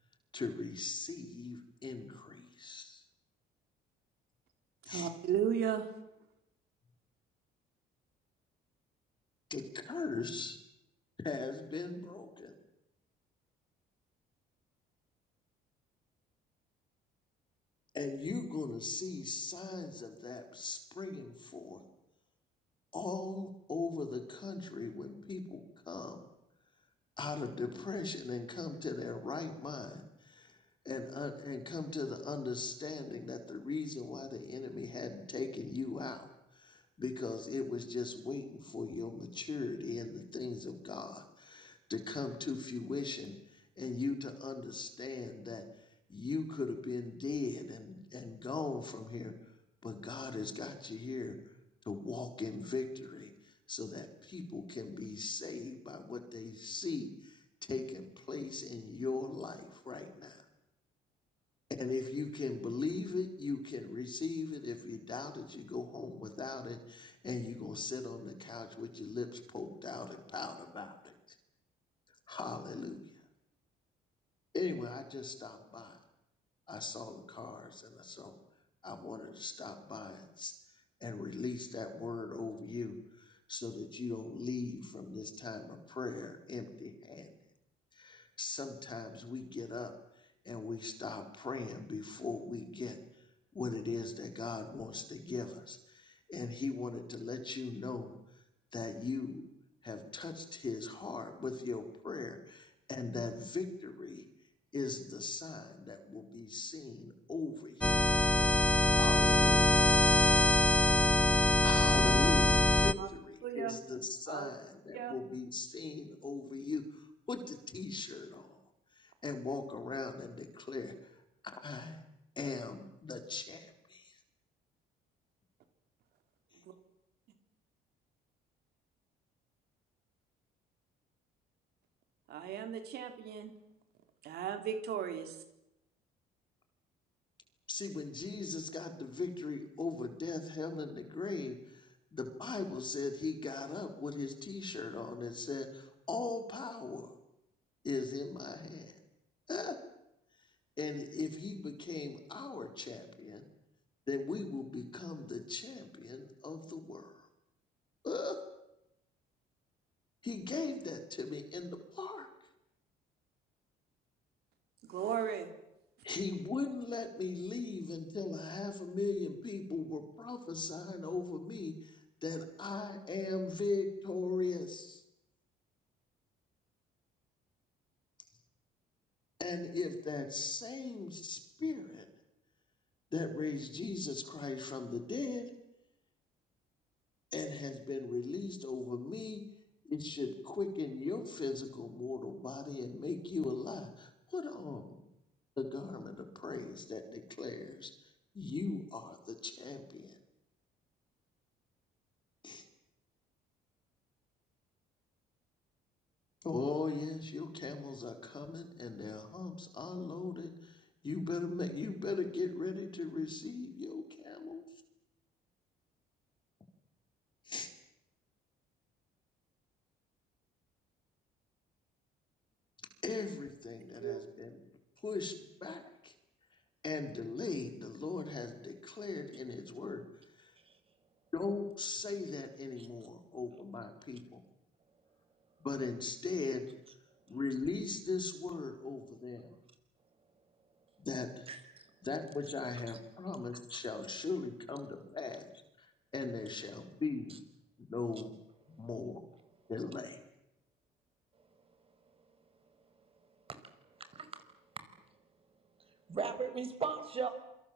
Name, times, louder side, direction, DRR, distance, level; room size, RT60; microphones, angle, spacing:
voice 1, 0.3-3.0 4.8-5.1 9.5-10.6 11.2-12.5 17.9-21.8 22.9-26.3 27.2-30.6 30.8-45.8 46.1-49.3 49.8-51.4 51.9-60.4 61.7-71.1 72.3-73.0 74.5-76.0 76.7-78.3 78.8-80.5 81.0-87.4 87.9-93.0 93.5-98.1 98.7-99.5 99.8-104.3 104.7-108.0 108.9-109.8 111.6-118.6 119.0-121.2 121.5-122.0 122.4-124.2 137.7-147.1 147.8-148.9 149.5-149.8 150.8-153.4 154.1-157.3 158.0-158.4 160.2-162.3 166.0-175.0 179.4-182.1 183.1-185.5 187.3-189.4 189.8-195.0 195.6-200.2 202.4-202.7 206.4-214.6 217.4-217.7 223.0-224.6 225.0-226.1 226.8-230.0 230.4-230.5 231.3-234.4 235.6-236.7 237.3-239.5 241.0-241.5 242.0-245.5 245.8-247.3 247.9-248.4 248.8-249.2 249.7-250.2, left 4 dB, 30° left, 7 dB, 4.3 m, -40 dB
voice 2, 4.9-5.9 113.0-113.1 113.4-113.8 114.3-114.5 114.9-115.1 132.3-133.5 134.2-135.4 164.8-165.5 224.0-224.2, right 9 dB, 70° right, 7 dB, 3.9 m, -35 dB
sound 1, 107.8-112.9, left 2 dB, 5° left, 1.0 m, -25 dB
voice 3, 241.5-241.9 254.0-254.4 256.1-257.3, right 5 dB, 35° right, 9 dB, 5.2 m, -37 dB
28.0 x 24.5 x 7.7 m, 0.86 s
cardioid pair, 110°, 17 cm